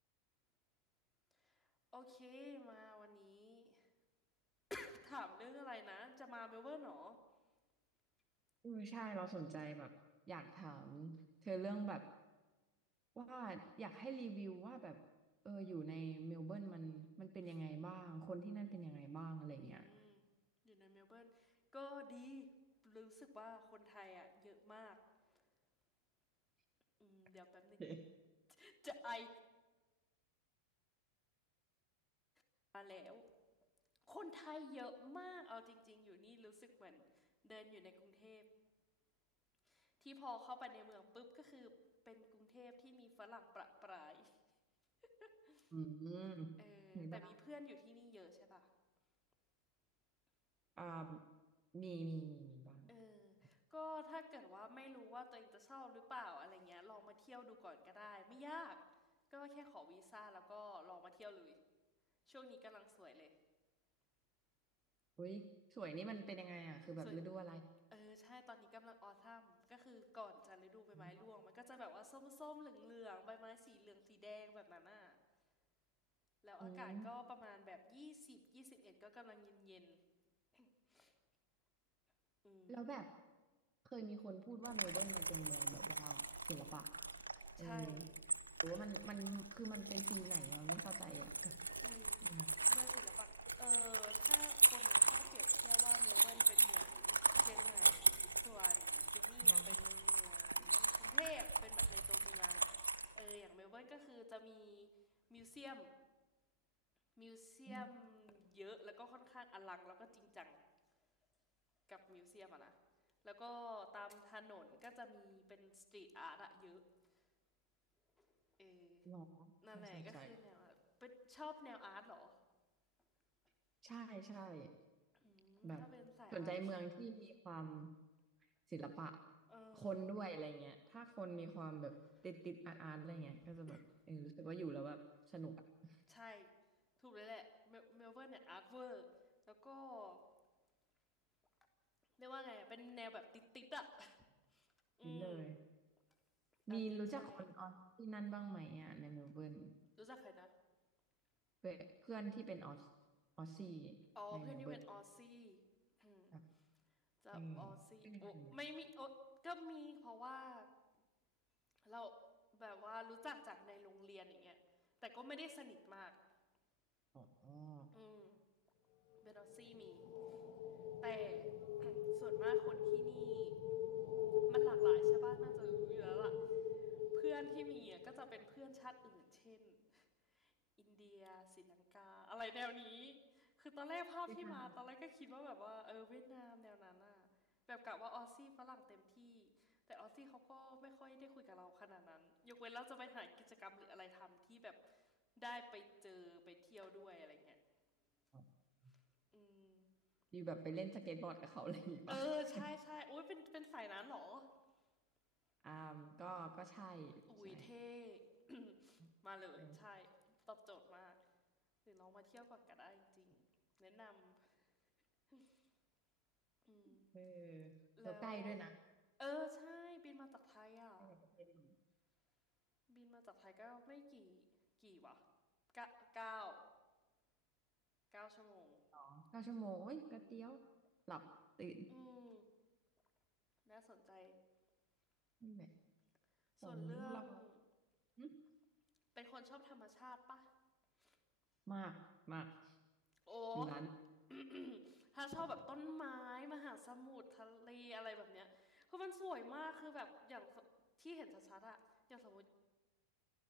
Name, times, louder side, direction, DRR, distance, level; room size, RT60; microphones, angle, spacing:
voice 1, 1.9-3.9 4.7-7.2 17.5-17.6 19.5-20.2 20.6-22.5 22.8-25.0 27.0-27.8 28.6-29.3 32.7-33.2 34.1-38.4 39.7-41.7 42.0-44.3 45.2-45.7 46.6-48.7 52.9-58.8 59.3-61.5 62.3-63.3 67.0-67.3 67.9-75.1 76.4-80.0 80.5-81.1 82.4-82.8 87.6-88.1 91.8-98.0 98.4-104.9 105.3-105.9 107.2-110.6 111.9-112.7 113.2-116.8 118.2-118.3 118.6-119.0 119.6-122.4 125.2-126.5 129.5-129.9 133.7-133.8 136.1-136.5 137.0-139.1 139.5-140.2 142.2-144.2 144.5-144.7 145.0-145.5 146.7-147.4 150.0-150.5 154.1-155.6 156.0-156.3 157.2-159.1 159.4-160.7 161.8-162.1 162.5-164.6 165.0-166.1 167.9-168.4 169.2-170.0 170.3-170.4 171.0-171.5 171.8-173.5 174.5-176.6 177.1-180.0 180.4-180.5 180.8-187.3 187.7-195.0 195.4-197.5 199.3-199.8 202.1-204.5 207.3-208.2 208.5-210.1 210.5-211.1 211.9-213.4 213.8-214.5 215.3-215.5 216.7-217.0 218.0-218.5 219.2-221.1 222.9-224.4 224.8-225.2 225.7-226.6 228.1-228.8 230.1-230.4 231.9-232.4 233.7-234.3 236.6-237.6 239.2-240.5 241.0-241.1 243.3-243.7 244.3-250.5 251.0-251.8 252.1-252.5, left 2 dB, 10° left, 3 dB, 3.4 m, -54 dB
voice 2, 8.6-9.9 10.3-12.0 13.2-15.0 15.4-19.8 27.8-28.0 45.7-46.5 46.9-47.3 50.8-51.2 51.7-52.9 65.2-67.7 70.9-71.3 76.6-77.1 82.7-83.1 83.8-86.9 87.6-88.1 88.6-91.6 91.8-92.5 99.4-99.8 107.7-107.8 119.0-120.3 123.8-124.7 125.6-125.8 126.3-127.9 128.7-129.2 129.7-131.9 132.2-133.8 134.1-135.0 135.3-135.5 135.8-136.0 145.0-145.6 146.7-149.8 151.6-152.9 153.4-154.0 154.3-154.8 156.3-156.4 157.3-157.8 158.0-158.5 167.1-167.9 184.3-184.6 198.3-198.5 200.3-202.2 202.5-202.6 205.6-207.7 209.6-209.8 216.9-217.8 218.0-218.8 221.0-221.7 228.9-230.6 231.1-231.2 231.6-231.9 235.4-235.7 236.6-237.4 238.2-238.4 241.7-242.8 243.5-243.9, right 4 dB, 20° right, 7 dB, 1.7 m, -49 dB
sound 1, 84.6-103.4, right 3 dB, 80° right, 0.9 m, -37 dB
sound 2, 169.5-178.4, left 14 dB, 45° left, 1.6 m, -40 dB
27.5 x 15.5 x 7.5 m, 1.2 s
figure-of-eight pair, 90°, 0 cm